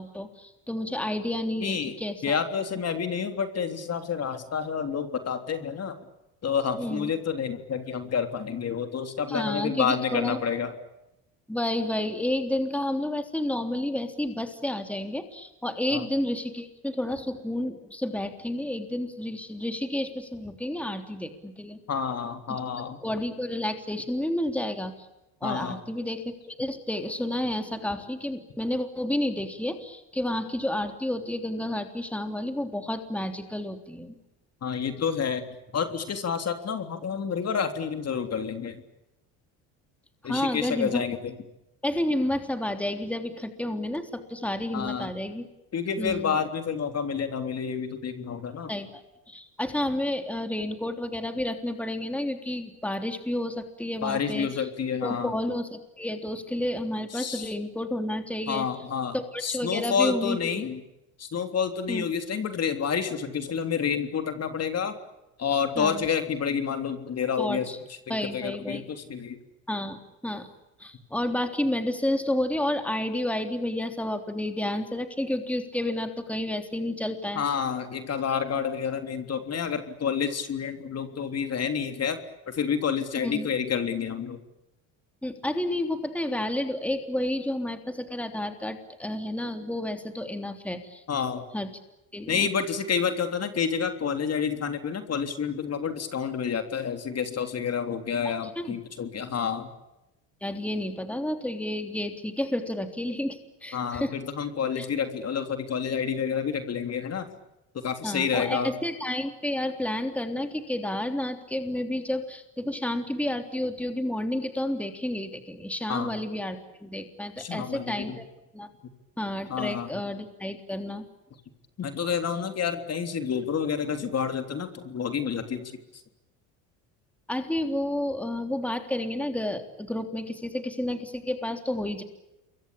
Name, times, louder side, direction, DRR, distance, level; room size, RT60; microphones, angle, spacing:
voice 1, 0.0-2.4 6.8-7.1 9.3-10.4 11.5-21.8 22.5-22.6 23.0-24.9 25.4-34.1 40.2-41.0 41.8-45.5 46.0-46.4 48.7-54.6 55.0-58.7 59.1-60.6 61.9-62.1 65.7-66.1 67.4-67.8 68.1-68.9 69.7-70.5 70.8-77.4 83.2-83.5 85.2-91.0 91.5-91.7 92.1-92.5 98.2-98.8 100.4-104.1 104.8-104.9 108.0-118.2 118.5-118.7 119.2-121.0 127.3-132.0, left 1 dB, 5° left, 6 dB, 3.4 m, -30 dB
voice 2, 1.6-1.9 2.2-5.9 6.4-10.7 15.9-16.0 21.9-23.0 25.4-25.8 34.6-35.5 35.7-38.8 40.2-41.3 44.7-45.1 45.7-48.7 54.0-55.3 57.1-57.5 58.5-59.1 59.4-60.8 61.2-64.9 65.4-67.7 68.1-69.4 77.3-82.2 82.5-84.4 91.1-91.5 92.3-99.7 103.7-107.2 107.8-108.8 115.9-116.1 117.4-118.2 119.5-119.9 121.8-125.7, left 7 dB, 40° left, 7 dB, 3.5 m, -29 dB
28.5 x 23.5 x 8.6 m, 0.93 s
supercardioid pair, 90°, 37 cm